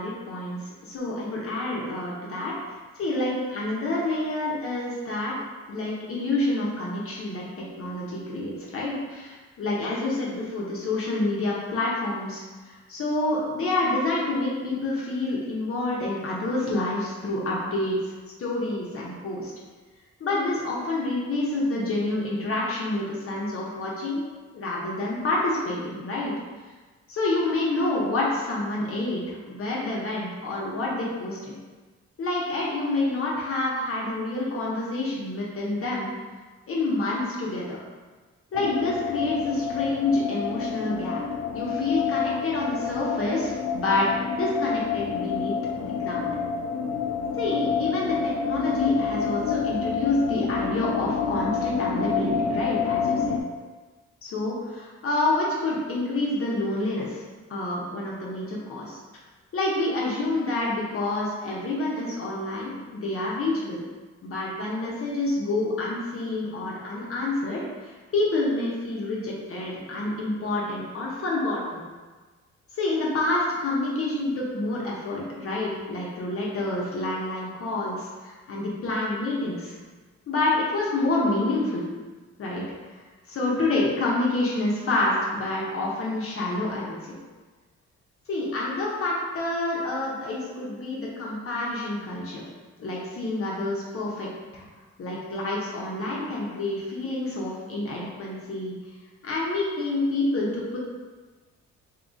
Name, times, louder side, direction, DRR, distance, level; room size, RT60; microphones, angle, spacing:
voice 1, 0.0-5.4 5.7-18.1 18.4-19.5 20.2-24.2 24.5-26.3 27.1-31.5 32.2-36.1 36.7-37.8 38.5-41.2 41.5-46.3 47.4-53.4 54.2-57.2 57.5-59.0 59.5-63.8 64.2-71.8 72.7-79.8 80.3-81.9 82.4-82.6 83.3-87.1 88.3-92.4 92.8-94.7 95.0-98.7 99.2-100.8, left 2 dB, 45° left, -5 dB, 0.9 m, -28 dB
sound 1, 38.5-53.4, left 6 dB, 75° left, 0.5 m, -28 dB
2.9 x 2.4 x 3.9 m, 1.3 s
cardioid pair, 90°, 30 cm